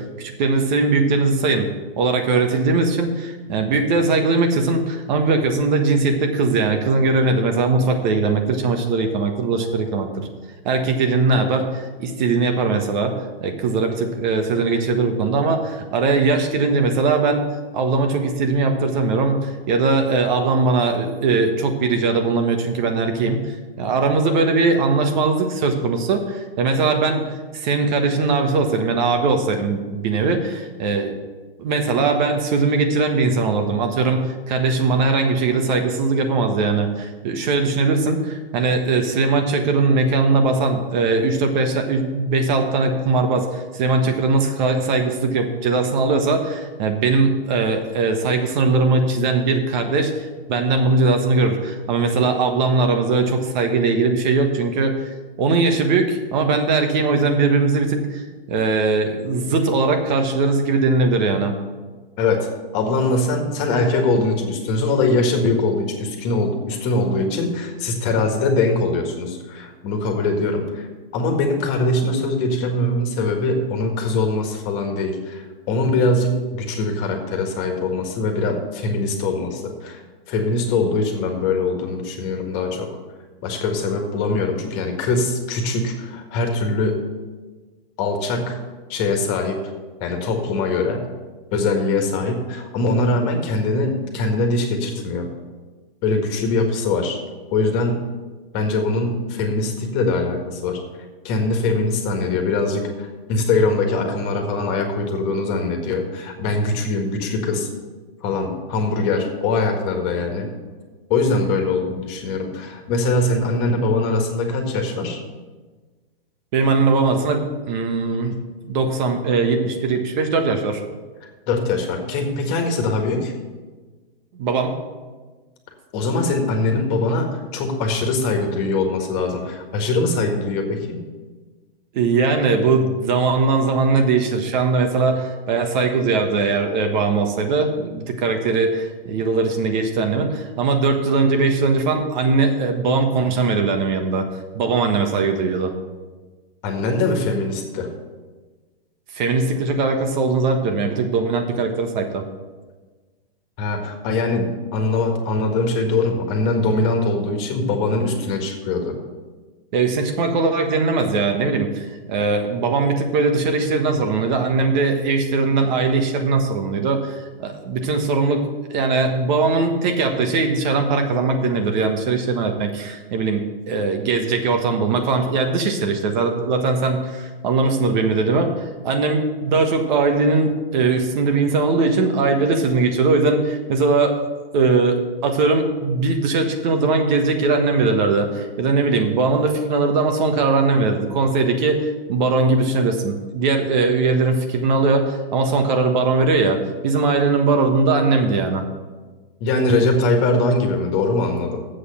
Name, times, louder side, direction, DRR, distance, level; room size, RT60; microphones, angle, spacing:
voice 1, 0.2-1.7 2.0-10.3 10.6-17.4 17.7-23.4 23.8-31.1 31.6-55.1 55.4-58.2 58.5-61.5 116.5-118.4 118.7-120.8 124.3-124.8 131.9-144.3 144.5-145.7 149.1-152.2 159.7-184.2 184.5-198.7, right 3 dB, 50° right, 5 dB, 1.4 m, -20 dB
voice 2, 62.2-70.9 71.1-80.0 80.3-83.0 83.4-87.0 88.0-88.6 88.9-89.6 90.0-91.0 91.5-95.3 96.0-97.2 97.5-98.0 98.5-100.8 101.2-107.7 108.2-110.5 111.1-115.2 121.5-123.3 125.9-131.0 146.6-147.9 153.6-159.0 199.4-201.6, left 2 dB, 35° left, 3 dB, 1.7 m, -22 dB
7.7 x 6.5 x 7.6 m, 1.3 s
hypercardioid pair, 130°, 30 cm